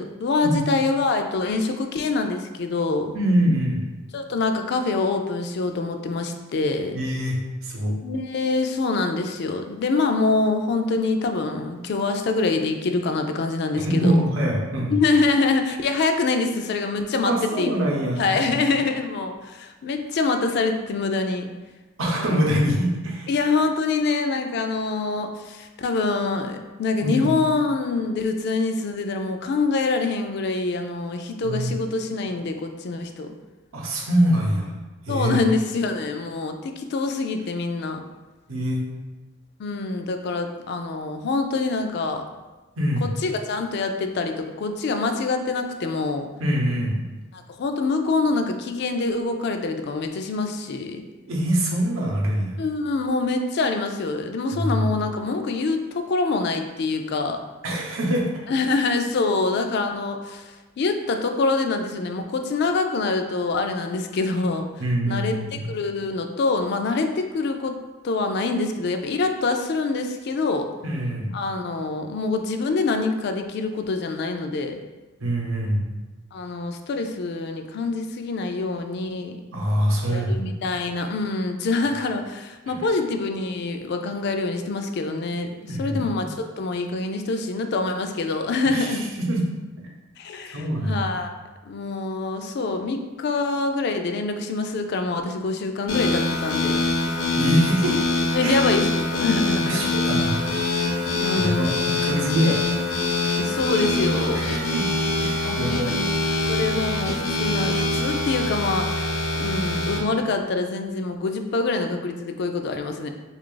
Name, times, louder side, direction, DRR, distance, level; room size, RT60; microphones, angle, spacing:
voice 1, 0.0-3.1 4.1-7.0 8.0-14.2 14.9-17.7 18.2-21.5 22.1-22.4 23.3-33.3 35.1-38.0 39.6-42.2 43.0-46.3 47.3-51.1 52.6-57.4 58.5-64.7 65.1-67.7 68.0-70.7 71.3-74.8 76.3-79.3 80.1-89.0 90.2-91.3 91.7-96.8 98.3-99.9 101.2-101.8 103.4-104.5 105.4-106.1 106.5-109.1 109.3-113.1, left 3 dB, 55° left, 6 dB, 0.3 m, -25 dB
voice 2, 3.1-3.8 6.9-8.0 13.7-15.0 17.3-18.5 22.0-23.3 27.0-27.4 31.4-31.7 33.7-34.7 35.1-35.4 38.5-38.8 42.8-43.1 46.4-47.0 51.3-52.6 54.5-54.9 57.6-58.5 64.8-65.6 70.8-71.3 75.2-75.9 79.5-80.5 82.7-82.8 85.7-86.3 88.7-89.0 89.3-89.4 90.5-91.1 97.4-98.0 98.4-98.6 99.6-100.3 101.4-101.7 102.0-102.6 104.3-104.8 105.2-105.9, equal, 85° right, -1 dB, 0.7 m, -24 dB
sound 1, 95.9-110.0, left 2 dB, 80° left, 0.7 m, -24 dB
3.2 x 2.4 x 3.8 m, 1.2 s
head